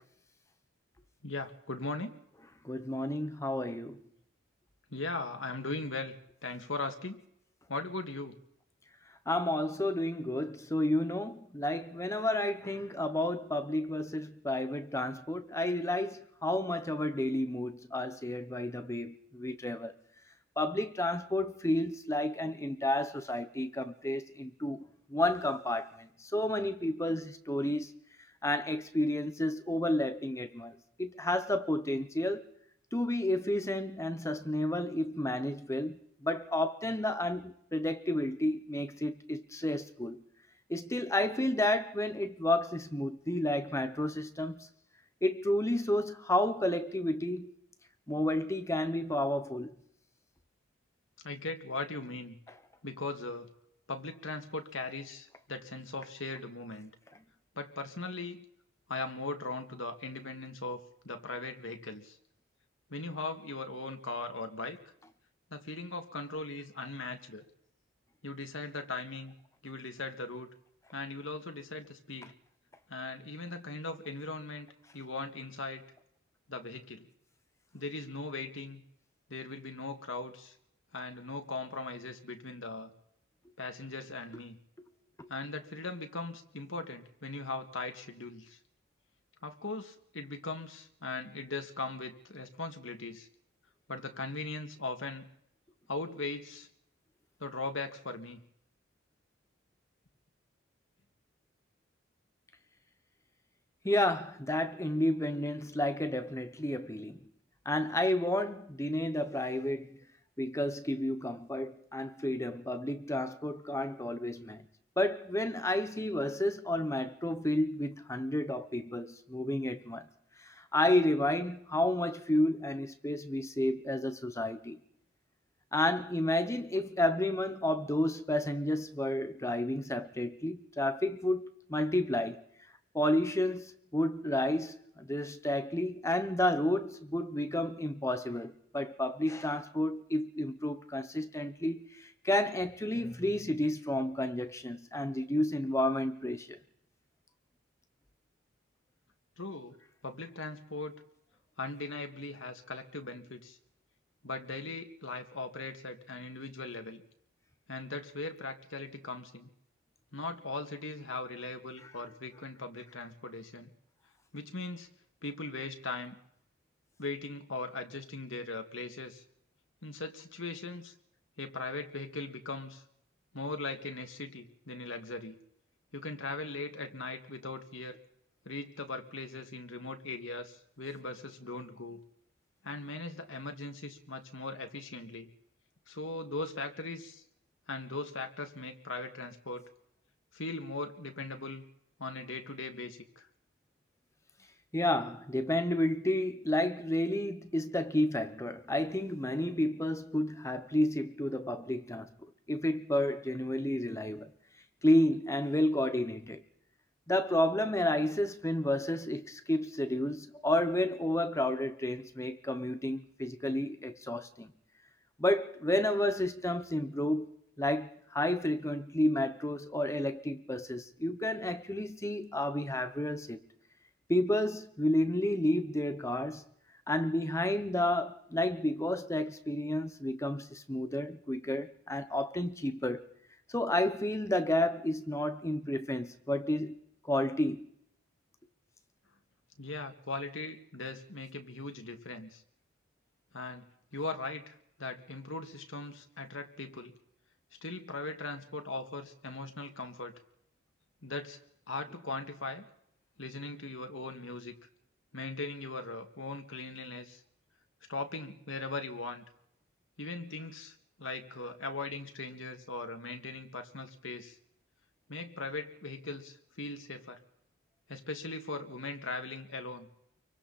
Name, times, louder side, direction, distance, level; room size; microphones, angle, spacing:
voice 1, 1.2-2.1 4.9-6.1 6.4-7.2 7.7-8.4 51.2-52.4 52.8-53.5 53.9-56.9 57.6-58.4 58.9-62.2 62.9-64.8 65.5-67.4 68.2-69.3 69.6-70.5 70.9-72.3 72.9-74.7 74.9-75.8 76.5-77.1 77.7-78.8 79.3-80.5 80.9-82.9 83.6-84.6 85.3-88.6 89.4-93.3 93.9-95.3 95.9-96.7 97.4-98.4 149.4-149.7 150.0-151.0 151.6-153.6 154.2-157.0 157.7-159.5 160.1-163.7 164.3-164.9 165.2-166.1 167.0-169.2 169.8-170.9 171.4-172.8 173.3-175.4 175.9-178.0 178.5-182.0 182.6-185.3 185.9-187.2 187.7-189.6 190.3-191.6 192.0-193.3 239.6-242.4 243.3-243.6 243.9-246.9 247.6-250.1 251.0-251.4 251.7-252.6 253.2-254.5 255.1-257.2 257.9-259.2 260.0-264.4 265.1-267.2 267.9-269.9, left 3 dB, 80° left, 2.3 m, -39 dB
voice 2, 2.6-4.0 9.3-20.0 20.6-27.9 28.4-32.4 32.9-40.2 40.7-44.7 45.2-47.5 48.1-49.7 85.2-85.3 103.8-107.3 107.6-110.0 110.4-114.6 115.0-120.0 120.4-124.8 125.7-132.4 132.9-146.6 194.7-202.1 202.5-204.3 204.8-206.4 207.1-214.5 215.2-217.3 217.6-223.4 224.1-226.4 226.9-233.0 233.5-236.7 237.1-237.7, left 1 dB, 15° left, 1.1 m, -31 dB
27.0 x 24.0 x 4.3 m
head